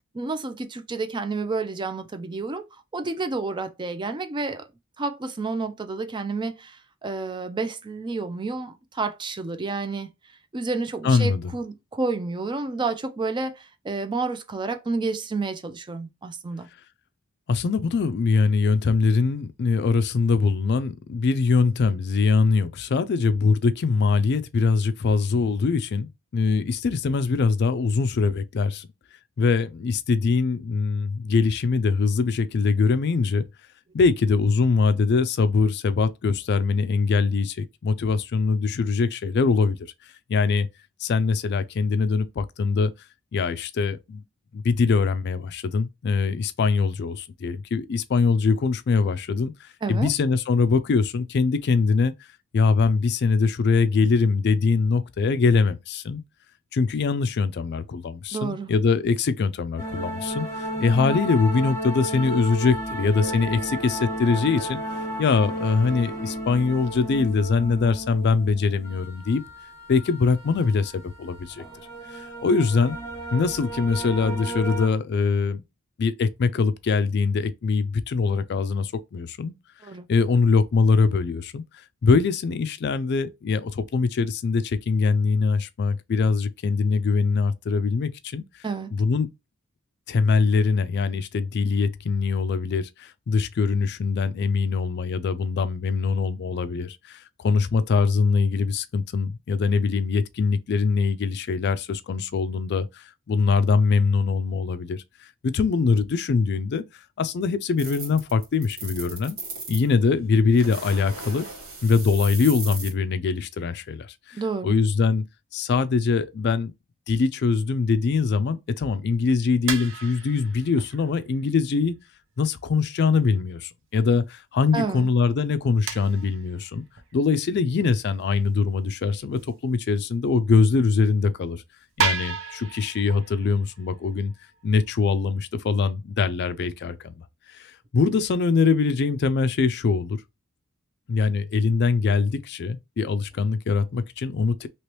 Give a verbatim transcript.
Nasıl ki Türkçede kendimi böylece anlatabiliyorum, o dilde de o raddeye gelmek ve haklısın, o noktada da kendimi, eee, besliyor muyum tartışılır. Yani, üzerine çok bir şey Anladım. kur koymuyorum. Daha çok, böyle, eee, maruz kalarak bunu geliştirmeye çalışıyorum aslında. Aslında bu da, yani, yöntemlerin, eee, arasında bulunan bir yöntem, ziyanı yok. Sadece buradaki maliyet birazcık fazla olduğu için, eee, ister istemez biraz daha uzun süre beklersin ve istediğin, ımm, gelişimi de hızlı bir şekilde göremeyince belki de uzun vadede sabır, sebat göstermeni engelleyecek, motivasyonunu düşürecek şeyler olabilir. Yani, sen mesela kendine dönüp baktığında, ya, işte, bir dil öğrenmeye başladın, eee, İspanyolca olsun diyelim ki, İspanyolcayı konuşmaya başladın. E, bir Evet. sene sonra bakıyorsun kendi kendine, "Ya, ben bir senede şuraya gelirim." dediğin noktaya gelememişsin. Çünkü yanlış yöntemler kullanmışsın Doğru. ya da eksik yöntemler kullanmışsın. E, hâliyle bu bir noktada seni üzecektir ya da seni eksik hissettireceği için, "Ya, eee, hani, İspanyolca değil de zannedersem ben beceremiyorum." deyip belki bırakmana bile sebep olabilecektir. O yüzden nasıl ki mesela dışarıda, eee, bir ekmek alıp geldiğinde ekmeği bütün olarak ağzına sokmuyorsun, Doğru. eee, onu lokmalara bölüyorsun. Böylesine işlerde ya, o toplum içerisinde çekingenliğini aşmak, birazcık kendine güvenini arttırabilmek için Evet. bunun temellerine, yani, işte, dil yetkinliği olabilir, dış görünüşünden emin olma ya da bundan memnun olma olabilir. Konuşma tarzınla ilgili bir sıkıntın ya da ne bileyim yetkinliklerinle ilgili şeyler söz konusu olduğunda bunlardan memnun olma olabilir. Bütün bunları düşündüğünde aslında hepsi birbirinden farklıymış gibi görünen, yine de birbiriyle alakalı ve dolaylı yoldan birbirini geliştiren şeyler. O Doğru. yüzden sadece ben dili çözdüm dediğin zaman, e, tamam İngilizceyi diyelim ki yüzde yüz biliyorsun ama İngilizceyi nasıl konuşacağını bilmiyorsun ya da hangi Evet. konularda ne konuşacağını bilmiyorsun. Dolayısıyla yine sen aynı duruma düşersin ve toplum içerisinde o gözler üzerinde kalır. Yani, "Şu kişiyi hatırlıyor musun? Bak o gün ne çuvallamıştı." falan derler belki arkandan. Burada sana önerebileceğim temel şey şu olur: Yani, elinden geldikçe bir alışkanlık yaratmak için onu te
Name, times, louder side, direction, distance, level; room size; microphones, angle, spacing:
voice 1, 0.1-4.6 5.0-10.1 10.5-16.7 49.8-50.1 58.3-58.7 79.8-80.1 88.6-88.9 114.3-114.8 124.7-125.1, right 3 dB, 20° right, 0.4 m, -30 dB
voice 2, 11.0-11.5 17.5-28.9 29.4-33.4 33.9-39.8 40.3-40.7 41.0-42.9 43.3-44.2 44.5-52.1 52.5-56.2 56.7-64.8 65.2-69.4 69.9-71.6 72.1-73.0 73.3-75.6 76.0-79.5 80.1-81.6 82.0-88.4 88.9-89.3 90.1-105.0 105.4-106.8 107.2-109.4 109.7-111.5 111.8-115.2 115.5-116.7 117.1-121.9 122.4-126.8 127.1-131.6 132.0-134.3 134.6-137.2 137.5-140.2 141.1-144.7, left 4 dB, 50° left, 0.4 m, -23 dB
sound 1, 59.8-74.9, right 1 dB, 15° left, 1.1 m, -33 dB
sound 2, 107.8-109.9 110.5-112.9, right 3 dB, 80° right, 1.7 m, -36 dB
sound 3, 119.7-122.0 122.5-122.6 123.0-123.1 123.6-123.7 124.1-124.2 125.2-125.3 125.9-127.2 128.1-128.2 128.6-128.7 129.2-129.5 130.3-130.5 130.8-130.9 131.4-131.5 132.0-135.4, right 6 dB, 60° right, 0.6 m, -33 dB
3.2 x 3.0 x 2.9 m
head